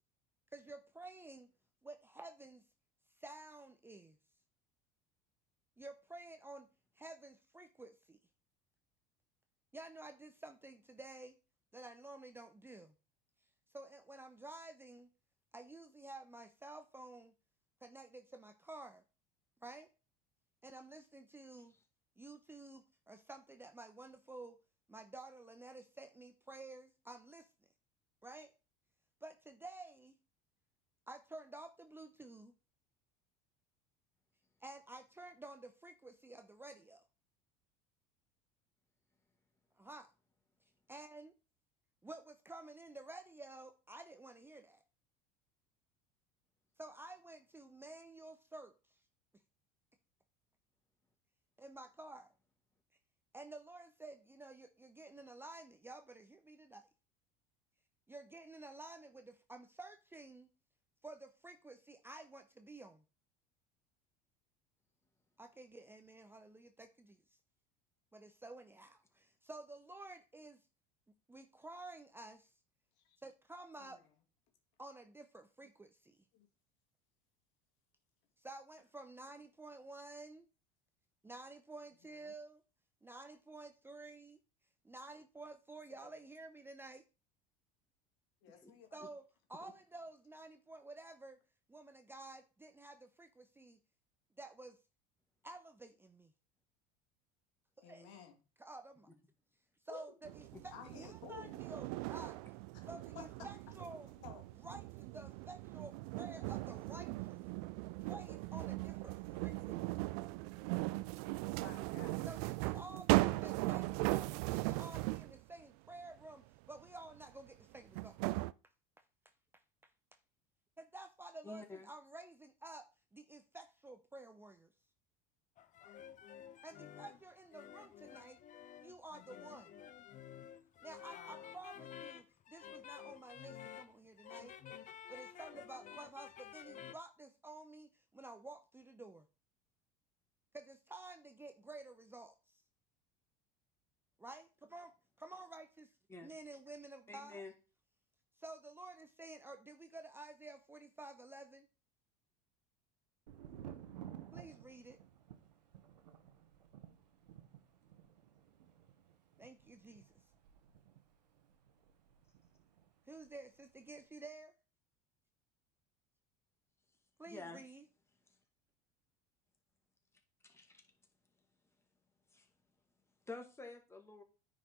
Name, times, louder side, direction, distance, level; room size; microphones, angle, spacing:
voice 1, 0.5-1.5 1.8-2.7 3.1-4.2 5.8-6.7 6.9-8.2 9.7-11.4 11.7-12.9 13.4-15.1 15.5-17.3 17.8-19.0 19.6-19.9 20.6-21.7 22.2-24.6 24.9-27.5 28.2-28.5 29.2-30.2 31.1-32.5 34.6-37.0 39.8-40.1 40.9-41.3 42.0-44.8 46.8-49.0 51.6-52.3 53.3-56.8 58.1-60.5 61.0-63.0 65.4-67.4 68.1-70.7 71.3-72.5 73.2-74.0 74.8-76.2 78.4-80.5 81.2-82.6 83.0-84.4 84.8-87.0 88.9-89.2 89.5-91.4 91.7-93.8 94.4-94.8 95.4-96.3 97.8-98.1 98.6-99.1 99.8-102.4 102.9-104.1 104.6-107.4 108.0-110.0 112.3-118.4 119.0-119.9 120.8-122.8 123.1-124.7 126.6-128.4 128.8-129.7 130.8-134.5 134.9-139.3 140.5-142.6 144.2-144.9 145.2-145.9 146.2-147.4 148.3-151.7 154.3-155.0 159.4-160.2 163.1-164.5 167.2-167.8, right 2 dB, 10° right, 0.7 m, -52 dB
voice 2, 73.8-74.1 76.3-76.5 82.1-82.3 86.0-86.2 88.4-89.0 97.8-98.4 99.9-100.3 100.7-101.6 102.7-102.8 103.1-103.2 104.2-104.4 109.3-109.5 111.5-112.3 129.1-129.6 131.1-131.6, left 7 dB, 60° left, 2.4 m, -55 dB
sound 1, 100.2-115.4 117.1-117.2 117.9-118.5, right 21 dB, 60° right, 0.4 m, -38 dB
voice 3, 121.4-121.9 146.1-146.3 147.1-147.5 167.3-167.6 168.3-168.4 170.4-170.8 172.3-172.5 173.3-174.2, left 3 dB, 10° left, 2.0 m, -50 dB
sound 2, 125.6-136.9, left 10 dB, 35° left, 0.7 m, -52 dB
Thunder, 153.3-162.9 163.2-163.9, right 10 dB, 80° right, 1.0 m, -55 dB
9.6 x 4.9 x 3.8 m
hypercardioid pair, 80°, 21 cm